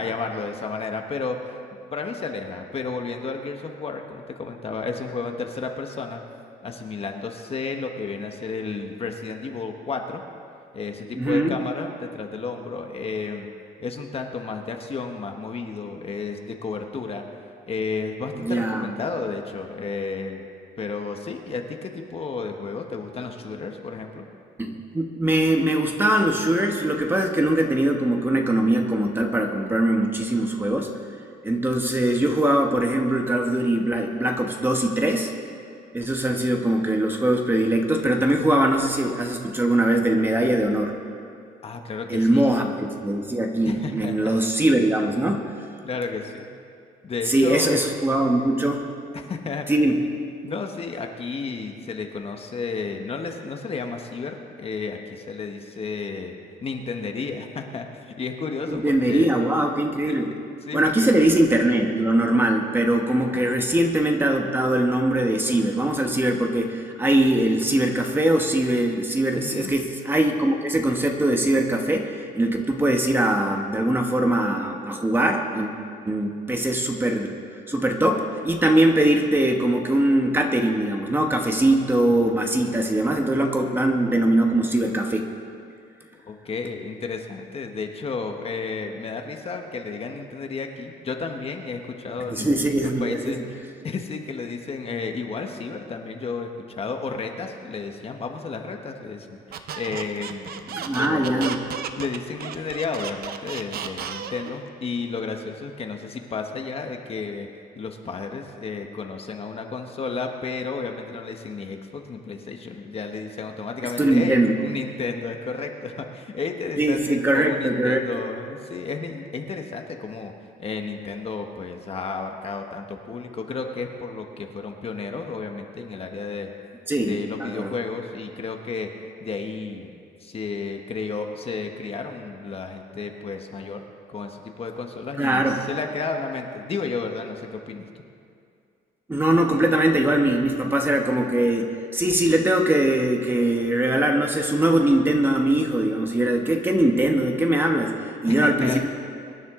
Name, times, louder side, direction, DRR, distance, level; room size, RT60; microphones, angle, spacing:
voice 1, 0.0-6.2 6.6-10.2 10.7-13.5 13.8-17.3 17.7-20.5 20.8-24.2 41.6-42.7 43.6-44.3 45.8-46.5 47.0-47.9 49.1-49.7 50.0-50.1 50.4-59.3 60.1-60.2 60.6-60.8 63.3-63.6 69.3-69.7 82.6-83.1 86.3-101.5 102.0-107.5 107.8-120.3 120.6-126.5 127.1-128.9 129.2-133.8 134.1-137.9 148.3-148.9, left 4 dB, 35° left, 4 dB, 1.1 m, -32 dB
voice 2, 11.1-11.5 18.4-18.9 24.6-30.9 31.4-35.3 35.9-40.9 42.1-45.4 47.3-48.9 49.7-49.9 58.7-60.3 60.7-75.8 76.0-77.3 77.7-85.3 92.3-93.4 100.8-101.6 114.0-114.5 116.8-118.0 126.9-127.7 135.2-135.6 139.1-148.9, right 1 dB, 15° right, 3 dB, 1.1 m, -22 dB
Squeak, 99.5-104.6, right 8 dB, 65° right, 0.8 m, -33 dB
24.0 x 10.5 x 3.7 m, 2.4 s
cardioid pair, 140°, 17 cm